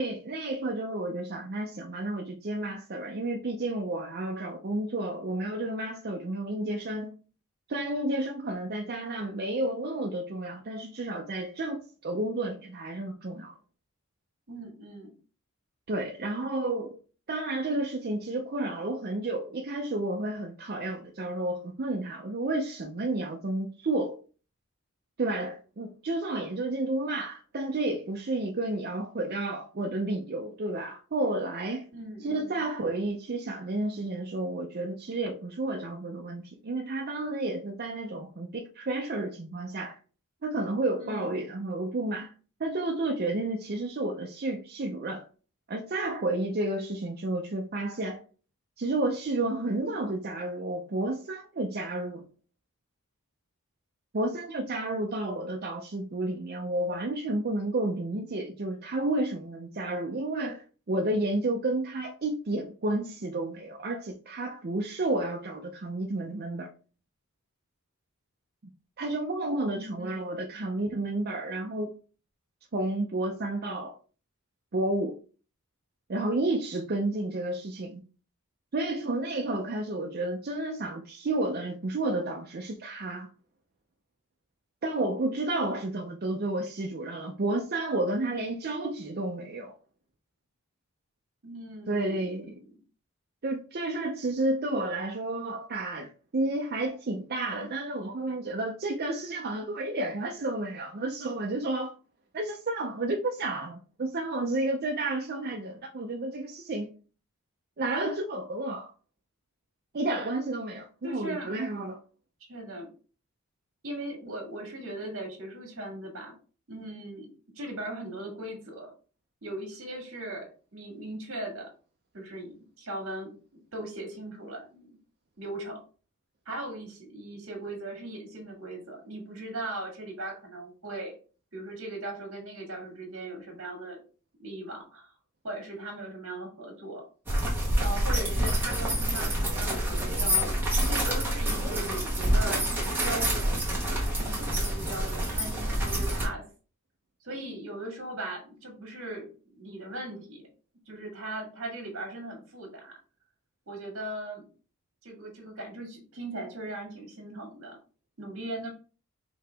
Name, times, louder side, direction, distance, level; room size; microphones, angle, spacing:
voice 1, 0.0-7.2 7.7-13.6 15.9-17.0 17.3-24.2 25.2-31.9 32.2-40.0 40.4-42.3 42.6-45.3 45.7-48.2 48.8-52.2 54.1-66.7 69.0-71.9 72.7-74.0 74.7-75.2 76.1-78.0 78.7-83.3 84.8-89.7 91.9-92.5 93.4-102.0 102.3-106.9 107.8-108.9 109.9-112.0, right 2 dB, 45° right, 0.5 m, -31 dB
voice 2, 14.5-15.1 31.9-32.6 41.0-41.4 69.7-70.5 91.4-92.8 111.0-111.6 112.5-112.9 113.8-116.3 116.7-118.9 119.4-121.7 122.1-123.3 123.7-125.0 125.4-125.8 126.4-131.1 131.5-134.0 134.4-135.1 135.4-137.1 137.8-140.5 140.8-142.6 143.0-143.6 144.1-146.5 147.2-150.5 150.8-153.0 153.7-154.4 155.0-157.8 158.2-158.7, right 1 dB, 65° right, 1.8 m, -39 dB
sound 1, 137.3-146.3, equal, 10° right, 1.3 m, -27 dB
5.4 x 2.9 x 3.3 m
head